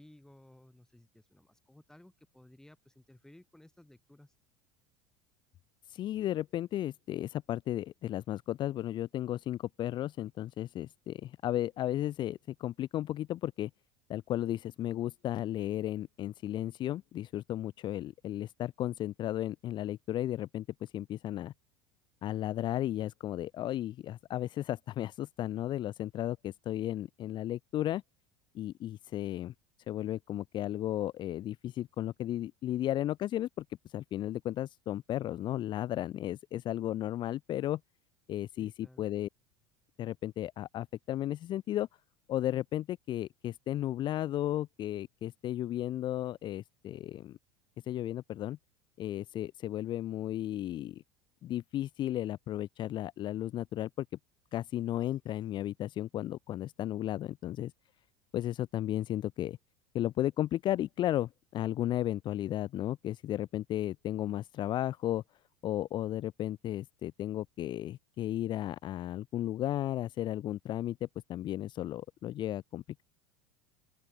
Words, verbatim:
amigo, no sé si tienes una mascota, algo que podría, pues, interferir con estas lecturas. Sí, de repente, este, esa parte de de las mascotas, bueno, yo tengo cinco perros, entonces, este, a ve a veces se se complica un poquito porque, tal cual lo dices, me gusta leer en en silencio, disfruto mucho el el estar concentrado en en la lectura y de repente, pues, sí empiezan a a ladrar y ya es como de, ay, as a veces hasta me asustan, ¿no?, de lo centrado que estoy en en la lectura y y se se vuelve como que algo, eh, difícil con lo que di lidiar en ocasiones porque, pues, al final de cuentas son perros, ¿no?, ladran, es es algo normal, pero, eh, sí Sí, sí claro. puede de repente a afectarme en ese sentido, o de repente que que esté nublado, que que esté lloviendo, este, que esté lloviendo, perdón, eh, se se vuelve muy difícil el aprovechar la la luz natural porque casi no entra en mi habitación cuando cuando está nublado. Entonces, pues, eso también siento que que lo puede complicar y claro, alguna eventualidad, ¿no?, que si de repente tengo más trabajo o o de repente, este, tengo que que ir a a algún lugar, a hacer algún trámite, pues, también eso lo lo llega a complicar.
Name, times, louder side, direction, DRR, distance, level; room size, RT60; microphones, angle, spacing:
voice 1, 0.0-4.3 38.6-39.1, left 1 dB, 5° left, 4.4 m, -58 dB
voice 2, 5.9-13.7 14.1-21.5 22.2-28.0 28.5-29.5 29.9-37.8 38.3-39.3 40.0-41.9 42.3-47.4 47.8-48.6 49.0-51.0 51.4-54.1 54.5-57.7 58.3-59.6 59.9-65.2 65.6-71.0 71.3-73.0, left 13 dB, 40° left, 0.9 m, -34 dB
open air
figure-of-eight pair, 75°, 12 cm